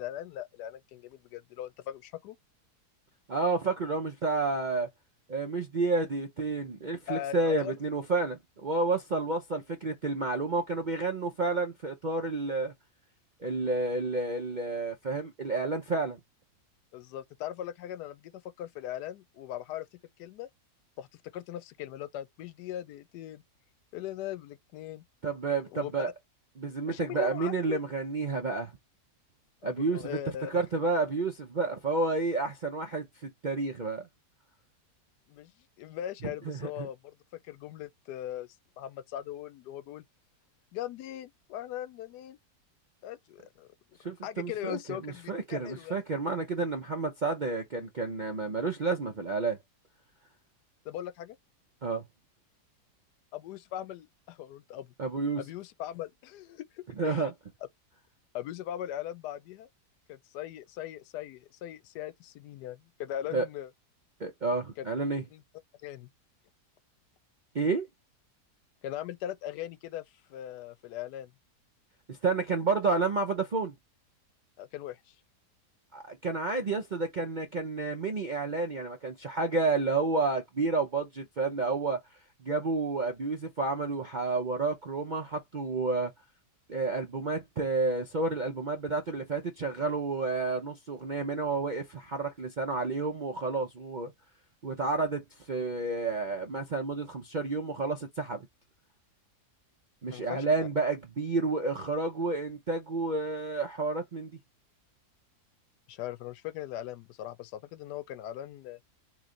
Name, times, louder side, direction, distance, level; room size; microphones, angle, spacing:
voice 1, 0.0-2.4 7.1-7.7 16.9-18.3 18.6-19.9 20.2-20.5 21.0-21.1 21.3-23.4 23.9-25.0 25.7-25.9 26.9-27.8 29.6-30.6 35.3-35.5 35.8-37.0 37.4-38.5 38.8-40.0 40.7-42.4 43.0-43.7 44.2-45.9 50.8-51.4 53.3-54.9 55.4-57.3 58.3-59.7 60.1-63.7 65.3-65.4 65.8-66.1 68.8-70.0 70.3-71.3 74.6-75.1 100.1-100.7 105.9-108.8, left 12 dB, 80° left, 1.2 m, -39 dB
voice 2, 3.3-4.9 5.3-12.7 13.4-16.2 25.2-26.1 26.6-28.7 29.6-34.1 36.2-36.9 44.0-49.6 51.8-52.0 55.0-55.4 57.0-57.3 63.3-63.4 64.2-65.2 67.5-67.9 72.1-73.7 75.9-82.0 82.4-86.1 86.7-94.1 94.6-98.5 100.0-104.3, right 3 dB, 55° right, 0.5 m, -30 dB
3.2 x 3.1 x 3.7 m
omnidirectional pair, 1.8 m